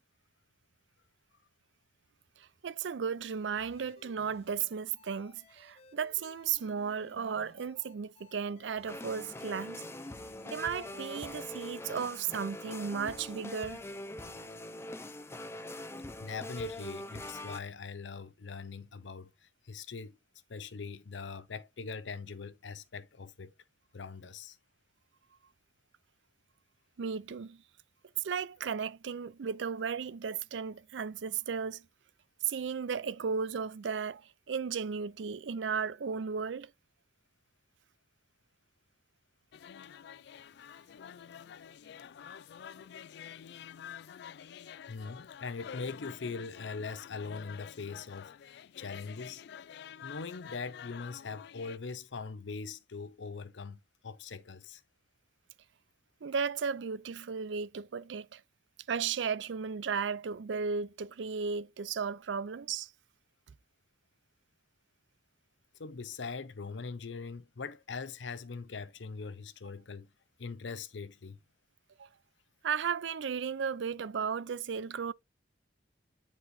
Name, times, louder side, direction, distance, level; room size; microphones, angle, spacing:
voice 1, 2.4-9.9 10.5-13.8 27.0-27.6 28.2-31.9 32.4-36.7 56.2-58.4 58.9-62.9 72.0-72.1 72.6-75.1, right 6 dB, 80° right, 0.4 m, -35 dB
sound 1, 3.6-11.1, left 2 dB, 35° left, 0.9 m, -59 dB
sound 2, 8.9-17.6, left 1 dB, 15° left, 0.5 m, -43 dB
voice 2, 16.2-20.2 20.5-23.5 23.9-24.6 44.9-48.3 48.8-49.4 50.0-54.8 65.8-70.1 70.4-71.4, left 4 dB, 90° left, 0.7 m, -41 dB
sound 3, 39.5-51.8, left 8 dB, 65° left, 0.3 m, -48 dB
9.7 x 4.2 x 2.6 m
head